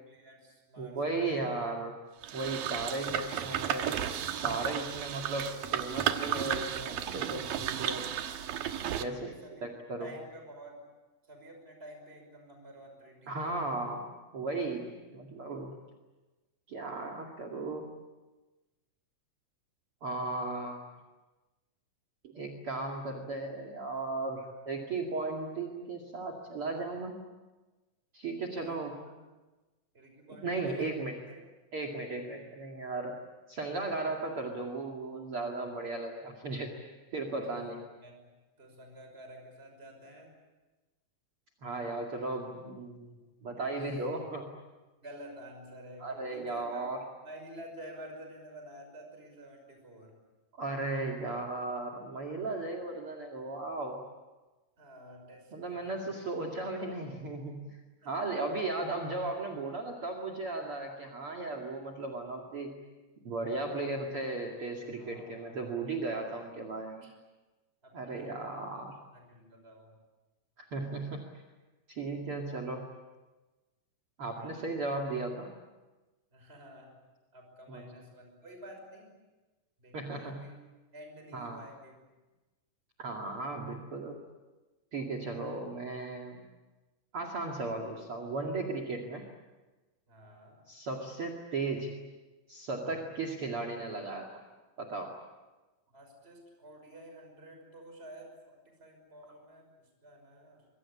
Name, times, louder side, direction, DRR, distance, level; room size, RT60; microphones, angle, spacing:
voice 1, 0.1-1.5 9.0-9.6 10.0-10.8 11.3-13.7 28.6-28.8 29.1-29.2 29.9-30.9 31.3-31.4 37.5-37.7 38.0-38.3 38.6-40.3 43.7-44.1 45.0-46.9 47.2-50.2 54.8-56.0 58.0-58.2 58.5-58.7 64.9-65.6 67.0-67.1 67.8-68.5 69.1-70.0 74.3-75.0 76.3-77.0 77.3-79.1 79.8-80.6 80.9-81.9 90.1-90.6 92.9-93.1 95.9-99.7 100.0-100.6, right 1 dB, 15° right, 3 dB, 5.9 m, -50 dB
voice 2, 0.8-2.0 2.3-4.0 4.3-8.1 9.0-9.4 9.6-10.1 13.3-14.1 14.3-15.7 16.7-17.9 20.0-20.9 22.2-27.1 28.1-29.0 30.3-31.2 31.7-33.2 33.5-36.8 37.1-37.8 41.6-43.1 43.4-44.5 46.0-47.0 50.6-54.0 55.5-57.7 58.0-62.8 63.2-67.1 67.9-69.0 70.6-71.2 71.9-72.8 74.2-75.5 77.7-77.8 79.9-80.4 81.3-81.6 83.0-84.2 84.9-86.4 87.1-89.3 90.7-92.0 92.5-94.3 94.8-95.1, right 2 dB, 45° right, 3 dB, 2.9 m, -36 dB
sound 1, 2.2-9.0, right 10 dB, 90° right, 3.1 m, -33 dB
26.5 x 23.5 x 8.6 m, 1.2 s
omnidirectional pair, 4.0 m